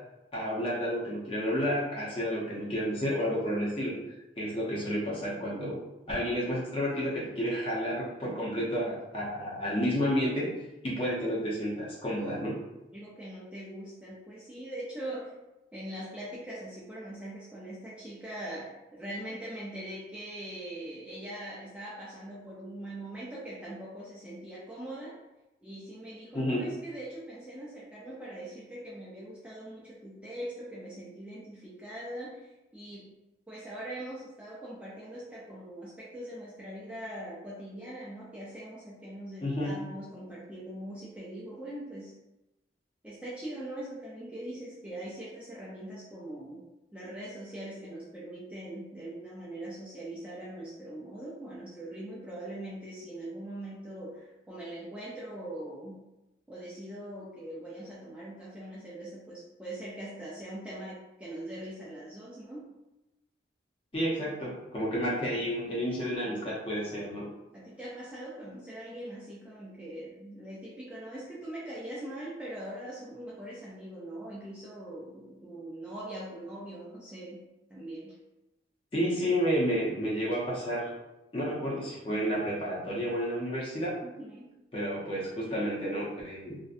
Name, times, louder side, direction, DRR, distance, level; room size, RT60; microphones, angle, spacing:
voice 1, 0.3-3.9 4.4-5.8 6.1-10.5 10.8-12.6 26.3-26.6 39.4-39.7 63.9-67.2 78.9-80.9 81.3-84.0 84.7-86.6, equal, 30° left, -6 dB, 0.6 m, -31 dB
voice 2, 12.9-15.4 15.7-25.2 25.6-33.1 33.5-42.1 43.0-46.6 46.9-56.0 56.5-62.7 66.2-66.6 67.5-78.1 84.0-84.5, right 1 dB, 5° right, -7 dB, 0.3 m, -42 dB
2.5 x 2.1 x 2.5 m, 0.98 s
head